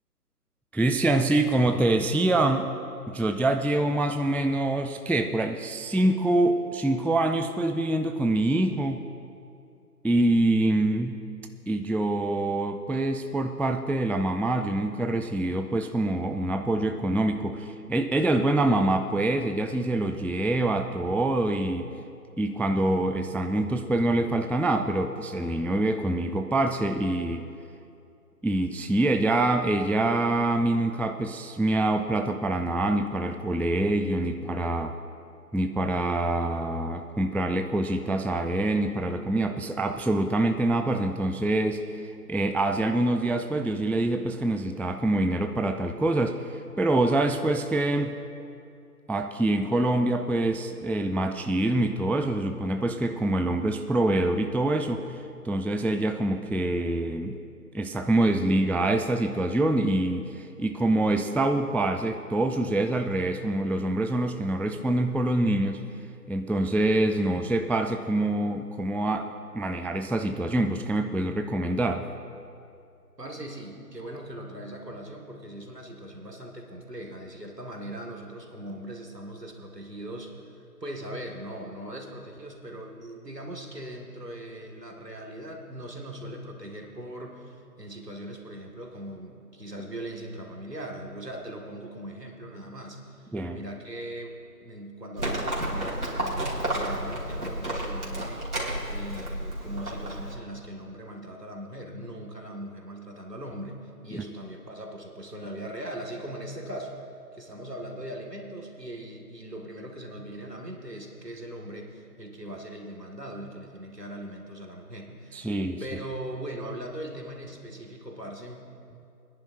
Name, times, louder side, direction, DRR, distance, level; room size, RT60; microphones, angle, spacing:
voice 1, 0.7-2.7 3.1-9.0 10.0-11.2 11.7-21.9 22.4-27.4 28.4-34.9 35.5-41.8 42.3-46.4 46.8-48.1 49.1-55.1 55.4-57.4 57.7-65.8 66.3-72.1 93.3-93.6 115.3-115.8, right 2 dB, 5° left, 7 dB, 0.3 m, -25 dB
voice 2, 73.2-80.3 80.8-103.8 104.0-106.9 107.3-115.5 115.8-118.6, right 1 dB, 80° right, 1 dB, 2.0 m, -40 dB
Livestock farm animals working animals, 95.2-100.3, right 1 dB, 65° right, 3.6 m, -31 dB
24.0 x 10.5 x 2.6 m, 2.5 s
figure-of-eight pair, 165°, 48 cm